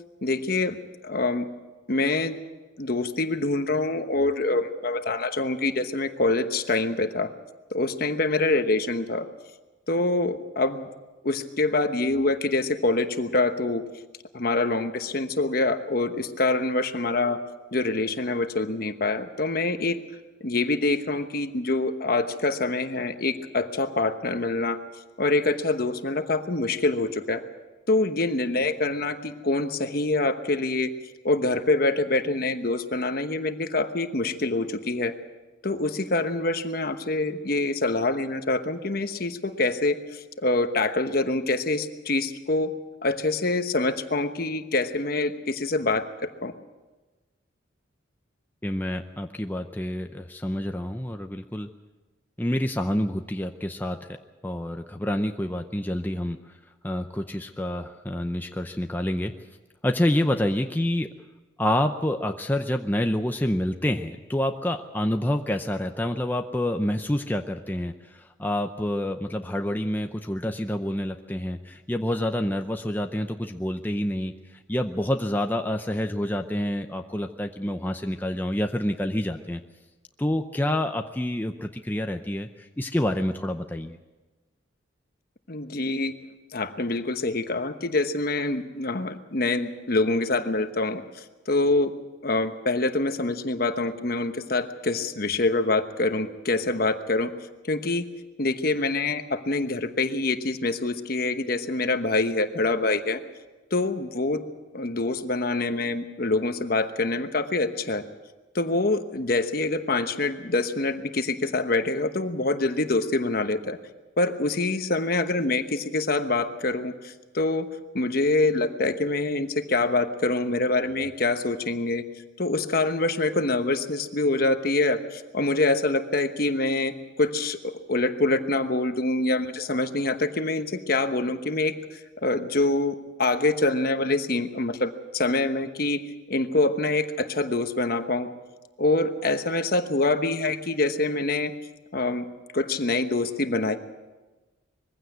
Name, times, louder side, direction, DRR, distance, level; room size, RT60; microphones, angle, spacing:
voice 1, 0.2-0.8 1.0-1.5 1.9-2.4 2.8-7.3 7.7-9.3 9.9-10.9 11.2-13.8 14.3-17.4 17.7-20.0 20.4-24.8 25.2-27.4 27.9-30.9 31.2-35.1 35.6-42.7 43.0-46.5 85.5-86.1 86.5-91.9 92.2-97.3 97.7-98.0 98.4-103.2 103.7-104.4 104.7-108.0 108.5-113.8 114.2-117.7 117.9-122.0 122.4-126.9 127.2-138.3 138.8-141.5 141.9-142.2 142.5-143.8, left 2 dB, 50° left, 8 dB, 1.1 m, -25 dB
voice 2, 48.6-51.7 52.4-54.2 54.4-56.4 56.8-59.3 59.8-61.1 61.6-79.6 80.2-84.0, left 1 dB, 10° left, 5 dB, 0.6 m, -28 dB
21.5 x 15.5 x 8.0 m, 1.2 s
head